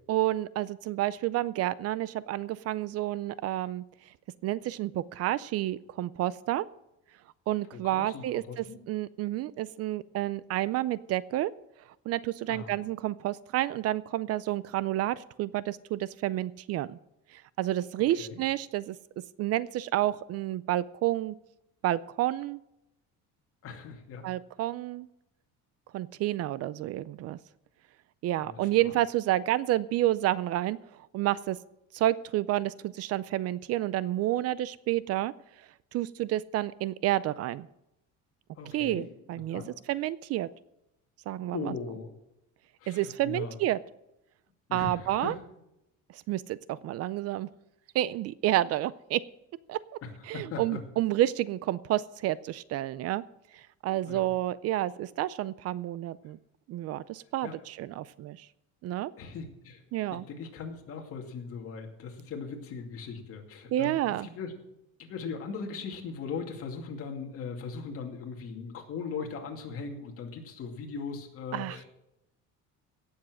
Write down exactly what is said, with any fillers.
Und also zum Beispiel beim Gärtnern, ich habe angefangen, so 'n, ähm das nennt sich 'n Bokashi-Komposter und quasi ist das Bokashi-Komposter? 'n mhm, ist 'n 'n Eimer mit Deckel und da tust du deinen Aha. ganzen Kompost rein und dann kommt da so 'n Granulat drüber, das tut das fermentieren. Also, das riecht Okay. nicht, das ist es nennt sich auch 'n Balkon Balkon Ja. Balkoncontainer oder so irgendwas. Ja, und Alles jedenfalls klar. tust du da ganze Biosachen rein und machst das Zeug drüber und das tut sich dann fermentieren und dann Monate später tust du das dann in Erde rein. Okay, Okay, bei mir ist es super. fermentiert, sagen wir mal so. Oh. Es ist Ja. fermentiert, aber es müsste jetzt auch mal langsam in die Erde rein, um um richtigen Kompost herzustellen, ja? Ja. Also, ja, es ist da schon 'n paar Monaten. Ja, das wartet Ja. schön auf mich, ne? Ich Ja. denke, ich kann's nachvollziehen so weit. Das ist ja 'ne witzige Geschichte. Ähm, es Ja. gibt nat gibt natürlich auch andere Geschichten, wo Leute versuchen dann äh, versuchen dann irgendwie 'n Kronleuchter anzuhängen und dann gibt's so Videos, äh Ach.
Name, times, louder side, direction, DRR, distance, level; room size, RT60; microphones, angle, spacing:
voice 1, 0.1-3.8 4.4-6.6 7.5-11.5 12.1-17.0 17.3-19.0 19.4-21.3 21.8-22.6 24.2-25.1 25.9-27.4 28.2-30.8 31.1-31.6 31.9-35.3 35.9-37.7 38.7-39.6 39.9-40.5 41.3-41.8 42.9-43.8 44.7-45.3 46.1-47.5 47.9-49.2 49.7-49.8 50.3-53.2 53.5-56.4 56.7-58.5 58.8-59.1 59.9-60.3 63.7-64.3 71.5-71.9, right 14 dB, 50° right, 19 dB, 0.4 m, -30 dB
voice 2, 7.7-8.8 12.5-12.8 18.2-18.4 23.6-24.3 28.4-29.0 38.6-39.1 39.5-39.7 41.5-42.1 42.8-43.5 44.7-45.4 50.0-50.8 54.0-54.3 57.4-57.6 59.2-59.8 60.1-64.5 65.0-71.9, left 5 dB, 45° left, 2 dB, 2.5 m, -39 dB
17.0 x 7.3 x 6.2 m, 0.87 s
cardioid pair, 160°, 31 cm